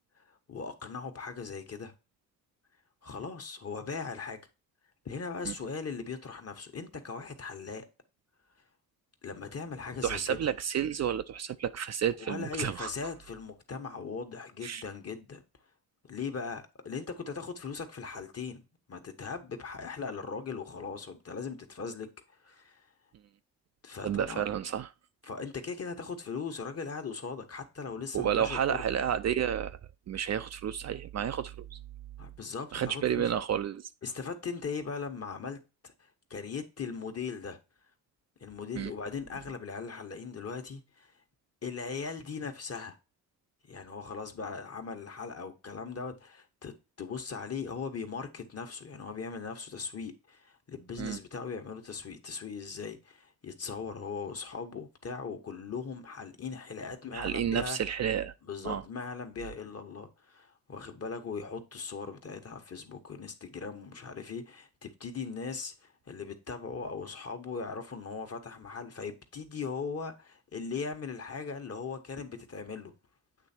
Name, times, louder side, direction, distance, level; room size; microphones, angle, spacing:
voice 1, 0.3-1.9 3.0-4.4 5.0-7.9 9.2-10.4 12.2-15.4 16.0-22.9 23.8-24.5 25.3-28.8 32.2-33.2 34.0-35.6 35.8-37.6 38.4-41.1 41.6-43.0 43.7-57.8 58.5-72.9, left 5 dB, 40° left, 1.4 m, -39 dB
voice 2, 10.0-12.9 14.6-14.8 24.0-24.9 28.1-29.8 30.1-31.8 32.7-33.9 38.7-38.9 51.0-51.2 57.1-58.3 58.6-58.8, right 9 dB, 45° right, 0.5 m, -31 dB
8.1 x 3.2 x 4.4 m
supercardioid pair, 60°, 38 cm